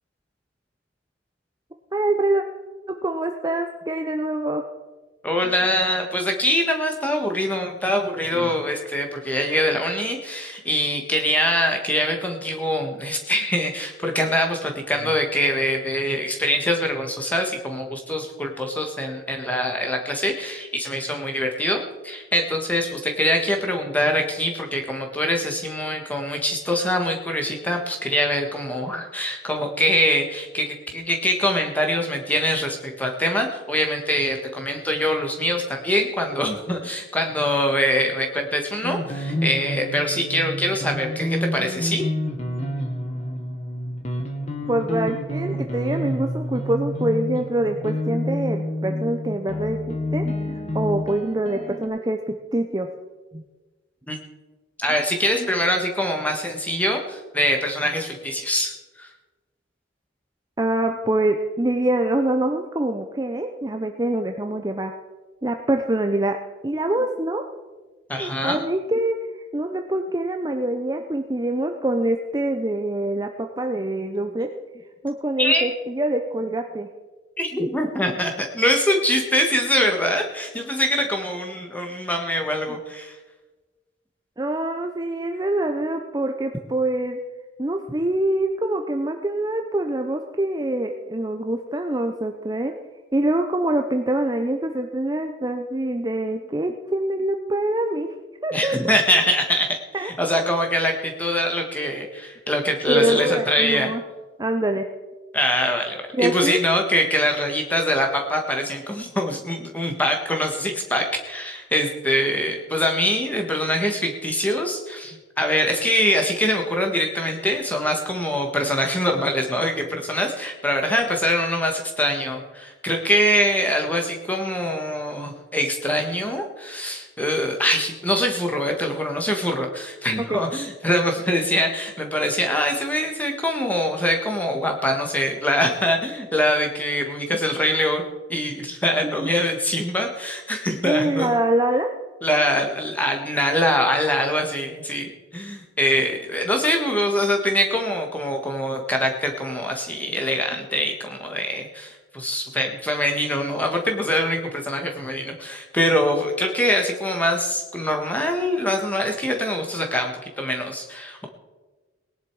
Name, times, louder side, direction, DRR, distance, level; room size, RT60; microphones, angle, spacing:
voice 1, 1.9-2.4 3.0-4.6 8.3-8.5 44.7-52.9 53.3-53.4 55.4-55.5 60.6-64.9 65.4-66.4 66.6-67.4 68.1-69.2 69.5-74.5 75.0-76.9 84.4-87.2 87.6-92.7 93.1-98.1 98.4-98.9 99.9-100.1 102.8-104.0 104.4-104.9 106.1-106.6 130.3-130.4 139.2-139.3 140.8-141.9, right 1 dB, 20° right, 5 dB, 0.6 m, -24 dB
voice 2, 5.2-42.0 54.1-54.2 54.8-59.1 68.1-68.6 75.4-75.7 77.4-83.1 98.5-103.9 105.3-141.3 142.2-161.3, equal, 10° left, 3 dB, 1.6 m, -23 dB
sound 1, 38.8-51.8, left 1 dB, 35° left, 1.5 m, -29 dB
19.0 x 11.0 x 4.7 m, 1.3 s
head